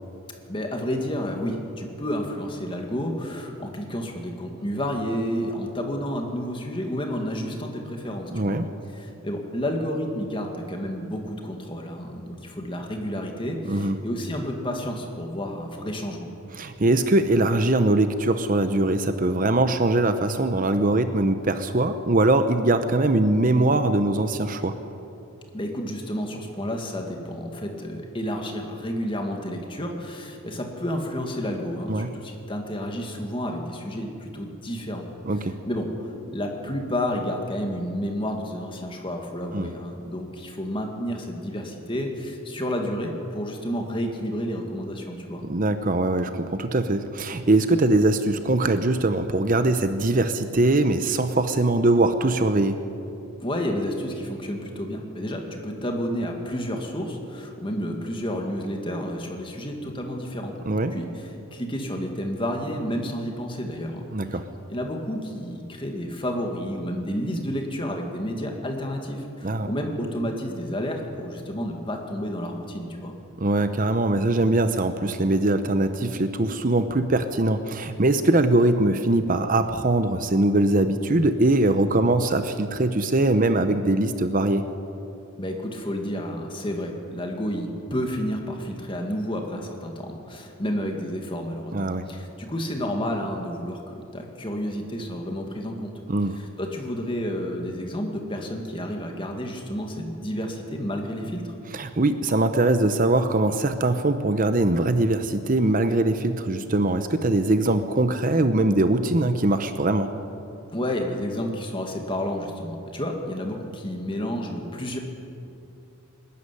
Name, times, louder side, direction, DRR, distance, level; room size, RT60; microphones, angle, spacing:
voice 1, 0.5-8.6 9.0-16.3 25.5-35.1 35.4-45.4 53.4-60.5 60.9-61.1 61.5-64.1 64.7-73.1 85.4-95.9 96.4-101.6 110.7-115.0, equal, 25° left, 2 dB, 2.2 m, -30 dB
voice 2, 8.3-8.7 13.7-14.0 16.5-24.7 31.9-32.1 35.2-35.6 39.5-39.7 45.5-52.8 60.7-60.9 64.1-64.4 69.4-69.7 73.4-84.7 91.7-92.0 96.1-96.4 101.7-110.1, right 2 dB, 40° right, 9 dB, 0.8 m, -22 dB
20.5 x 13.0 x 9.8 m, 2.8 s
head